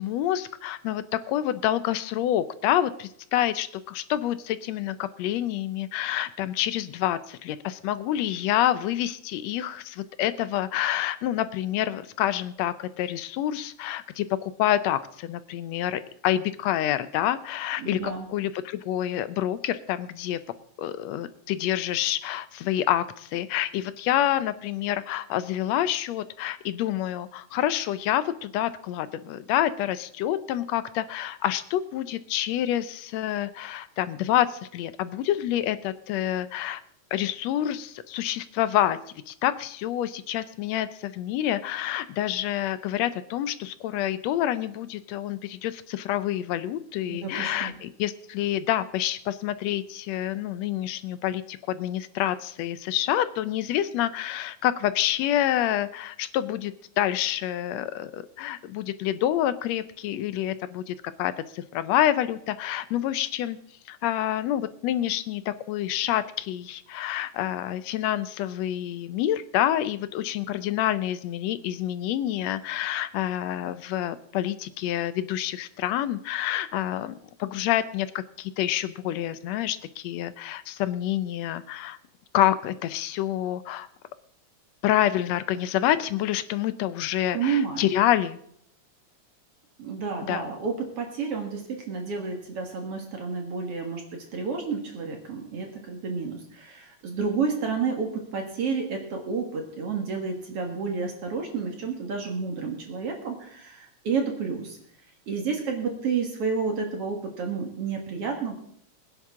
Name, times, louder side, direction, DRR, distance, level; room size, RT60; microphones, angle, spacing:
voice 1, 0.0-20.4 20.8-36.8 37.1-39.0 39.3-63.6 63.9-82.0 82.3-83.9 84.8-88.4 90.3-90.5, left 12 dB, 75° left, 14 dB, 1.7 m, -27 dB
voice 2, 17.8-18.3 47.1-47.7 87.3-87.9 89.8-104.8 105.3-108.5, right 5 dB, 55° right, 3 dB, 2.5 m, -30 dB
20.5 x 10.5 x 3.7 m, 0.67 s
omnidirectional pair, 3.4 m